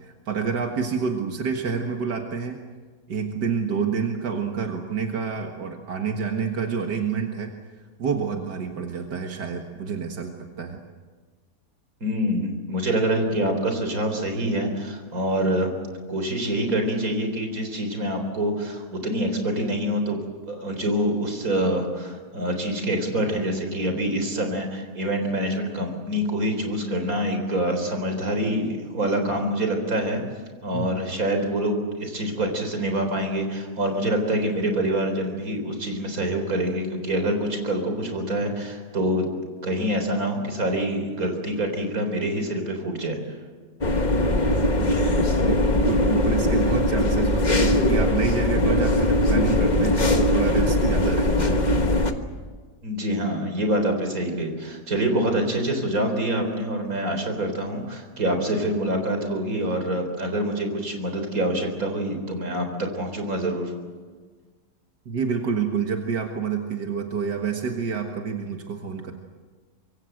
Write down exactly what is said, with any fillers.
पर अगर आप किसी को दूसरे शहर में बुलाते हैं, एक दिन दो दिन का उनका रुकने का और आने जाने का जो अरेंजमेंट है, वो बहुत भारी पड़ जाता है, शायद मुझे ऐसा लगता है। हम्म, मुझे लग रहा है कि आपका सुझाव सही है। और कोशिश यही करनी चाहिए कि जिस चीज़ में आपको उतनी एक्सपर्टी नहीं हो, तो अ, जो उस चीज़ के एक्सपर्ट हैं, जैसे कि अभी इस समय इवेंट मैनेजमेंट कंपनी को ही चूज़ करना एक अ, समझदारी वाला काम मुझे लगता है। और शायद वो लोग इस चीज़ को अच्छे से निभा पाएंगे। और मुझे लगता है कि मेरे परिवारजन भी उस चीज़ में सहयोग करेंगे, क्योंकि अगर कुछ कल को कुछ होता है तो कहीं ऐसा ना हो कि सारी गलती का ठीकरा मेरे ही सिर पे फूट जाए। और इसके बहुत चांसेस होते हैं, क्योंकि आप नई जगह पर जाकर जब प्लानिंग करते हैं तो थोड़ा रिस्क ज़्यादा रहता है। जी हाँ, ये बात आपने सही कही। चलिए, बहुत अच्छे अच्छे सुझाव दिए आपने, और मैं आशा करता हूँ कि आपसे फिर मुलाकात होगी, और अगर मुझे कुछ मदद की आवश्यकता हुई तो मैं आप तक पहुँचूंगा ज़रूर। जी बिल्कुल बिल्कुल, जब भी आपको मदद की जरूरत हो या वैसे भी आप कभी भी मुझको फोन कर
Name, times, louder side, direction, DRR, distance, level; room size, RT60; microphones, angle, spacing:
voice 1, 0.0-2.6 3.1-7.5 8.0-10.8 30.7-30.9 44.8-51.6 65.1-69.1, right 6 dB, 90° right, 3 dB, 2.2 m, -28 dB
voice 2, 12.0-15.7 16.1-20.2 20.5-30.2 30.6-39.3 39.6-43.2 52.8-63.7, right 1 dB, 55° right, 5 dB, 4.4 m, -26 dB
sound 1, 43.8-52.1, left 1 dB, 25° left, 1.5 m, -21 dB
25.5 x 23.0 x 7.9 m, 1.4 s
omnidirectional pair, 1.8 m